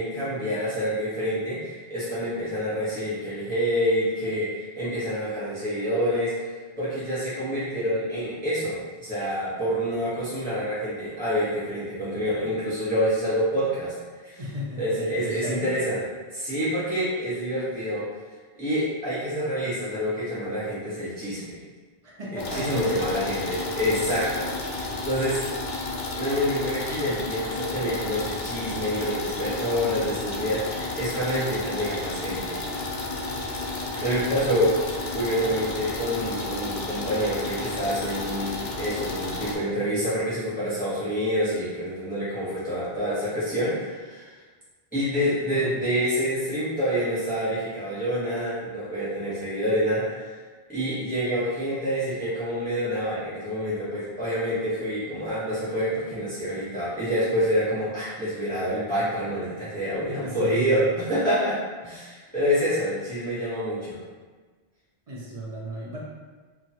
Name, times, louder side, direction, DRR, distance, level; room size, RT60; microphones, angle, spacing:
voice 1, 0.0-6.5 6.8-13.9 14.2-14.4 14.8-15.9 16.3-18.0 18.6-21.6 22.3-25.4 26.1-32.6 33.9-34.7 35.1-44.4 44.9-50.3 50.7-61.6 61.8-64.0, equal, 10° left, -13 dB, 0.9 m, -27 dB
voice 2, 14.4-15.7 22.0-22.9 33.9-34.4 45.5-45.8 60.1-60.8 65.1-66.0, equal, 45° right, -5 dB, 0.6 m, -35 dB
sound 1, 22.4-39.6, left 2 dB, 60° left, 0.6 m, -32 dB
2.9 x 2.3 x 2.7 m, 1.4 s
omnidirectional pair, 1.0 m